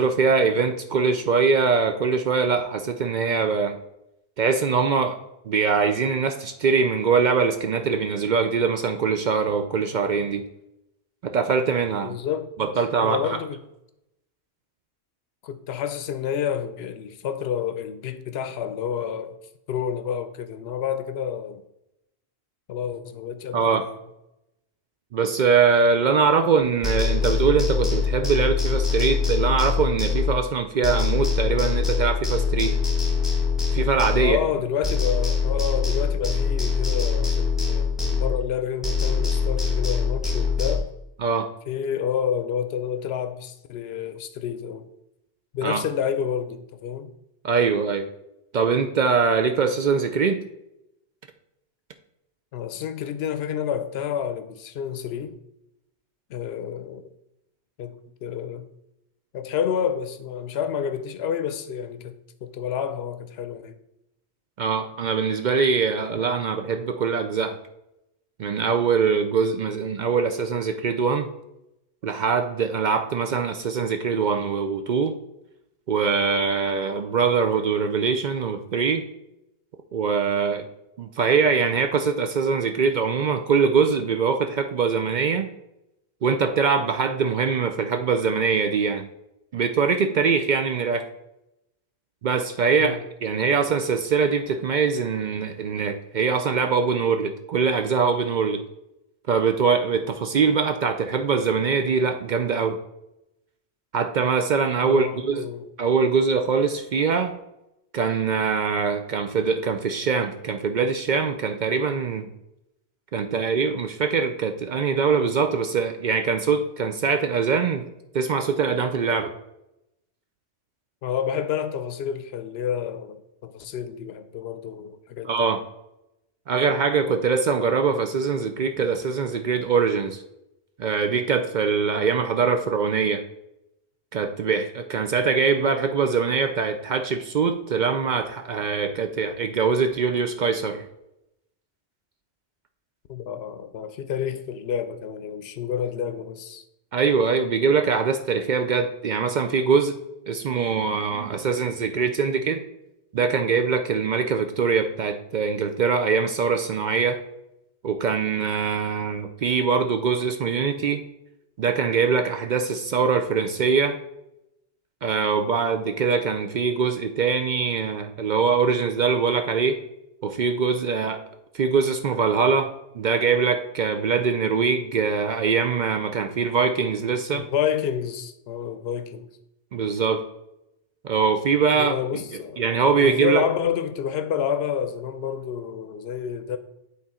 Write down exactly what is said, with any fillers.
فيها ايفنتس كل شوية كل شوية، لا حسيت ان هي ب- تحس ان هما بي- عايزين الناس تشتري من جوه اللعبة السكنات اللي بينزلوها جديدة مثلا كل شهر او كل شهرين دي. اتقفلت منها، بطلت بالظبط. انا برضو أ- كنت كنت حاسس ان هي الفترة البيك بتاعها اللي هو في كورونا بقى وكده، انما بعد كده خلاص ما بقتش قد كده يعني. اه. بس آه، اللي انا اعرفه ان انت بتقول انت كنت بتحب لعبة فيفا ستريت، اللي انا اعرفه ان فيفا اصلا فيها مود تقريبا ان انت تلعب فيفا ستريت، فيفا العادية. اه دلوقتي بقى اه دلوقتي بقى في كده عشان بره اللعبة كده ممكن تعمل ستارت كده ماتش وبتاع. اه. في اه اللي هو تقدر تلعب ستري- ستريت اه بنفس اه. اللعيبة برضه، انت فاهم. ايوه ايوه. طب انت ليك في اساسنز كريد؟ انا اساسا كريد دي انا فاكر ان انا لعبتها على بلاي ستيشن ثري. آه، كانت آه، كانت حلوة بس ما مش عارف ما عجبتنيش قوي، بس يعني كانت كنت بلعبها وكانت حلوة يعني. اه انا بالنسبه لي لا، انا بحب كل اجزاء من اول جزء، من اول اساسنز كريد واحد لحد لعبت مثلا اساسنز كريد واحد و2 وبراذر هود وريفيليشن و3 و فهي يعني هي قصه اساسنز كريد عموما كل جزء بيبقى واخد حقبه زمنيه، وانت بتلعب بحد مهم في الحقبه الزمنيه دي، يعني بتوريك التاريخ يعني من الاخر. بس فهي مم. يعني هي اصلا السلسله دي بتتميز ان ان هي اصلا لعبه اوبن وورلد، كل اجزائها اوبن وورلد. فالتفاصيل بقى بتاعت الحقبه الزمنيه دي لا جامده قوي. حتى مثلا اول اه جزء اه اول جزء خالص فيها كان آه، كان في كان في الشام، كان في بلاد الشام، كان تقريبا كان تقريبا مش فاكر كانت انهي دوله بالظبط، بس يعني كان صوت كان ساعه الاذان تسمع صوت الاذان في اللعبه. اه بحب انا التفاصيل الح- اللي هي التفاصيل دي، بحب برضه الحاجات دي. اه. اخر حاجه كنت لسه مجربها في اساسنز كريد كانت اساسنز كريد اوريجينز. دي كانت في ال- ايام الحضاره الفرعونيه. كانت بيح... كان ساعتها جايب بقى الحقبه الزمنيه بتاعت حتشبسوت لما اتح- آه، كانت اتجوزت يوليوس قيصر. ده ده في تاريخ في اللعبة كمان يعني، مش مجرد لعبة بس. ايوه ايوه، بيجيب لك احداث تاريخيه بجد. يعني مثلا في جزء اسمه اساسنز كريد سينديكيت، ده كان جايب لك الملكه فيكتوريا بتاعت انجلترا ايام الثوره الصناعيه. وكان آه، في برضه جزء اسمه يونيتي، ده كان جايب لك أحداث الثورة الفرنسية. آه، وبعد كده كان في جزء تاني آه، اللي هو اوريجينز ده اللي بقولك عليه. وفي جزء آه، في جزء اسمه فالهالا، ده جايب لك آه، بلاد النرويج آه، أيام ما كان فيه الفايكنجز لسه. الفايكنجز اه الفايكنجز. بالظبط. وفي بقى، انا بص، يعني هو انا بيجيب في العاب لك. برضه كنت بحب العبها زمان برضه زي ده.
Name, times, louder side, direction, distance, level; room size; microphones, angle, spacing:
voice 1, 0.0-3.8 4.4-5.2 5.5-10.4 11.2-12.2 12.6-13.4 23.5-23.8 25.1-32.7 33.7-34.4 41.2-41.5 45.6-45.8 47.4-48.1 48.5-50.4 64.6-67.6 68.4-71.3 72.0-75.1 75.9-79.0 79.9-80.7 81.0-85.5 86.2-89.1 89.5-91.0 92.2-98.6 99.3-102.8 103.9-105.5 105.8-107.3 107.9-112.3 113.1-117.9 118.1-119.3 125.3-125.6 126.5-130.2 130.8-133.2 134.1-140.8 146.9-150.0 150.3-152.6 153.1-157.2 157.8-161.0 161.6-164.0 165.0-169.8 170.2-171.2 171.5-177.4 179.7-180.2 181.0-182.2 182.6-183.4, right 5 dB, 55° right, 0.5 m, -23 dB
voice 2, 12.0-12.5 13.0-13.6 15.4-19.4 19.7-21.6 22.7-24.0 34.2-40.9 41.7-44.9 45.5-47.1 52.5-55.4 56.3-57.1 57.8-58.7 59.3-63.8 92.8-93.0 93.3-93.5 104.8-105.7 121.0-125.3 143.1-146.6 177.3-179.3 181.7-182.6 183.0-186.6, left 8 dB, 70° left, 0.8 m, -29 dB
sound 1, 26.8-30.6 30.8-34.6 34.8-38.6 38.8-40.8, left 5 dB, ahead, 1.0 m, -23 dB
8.4 x 3.7 x 4.3 m
omnidirectional pair, 1.1 m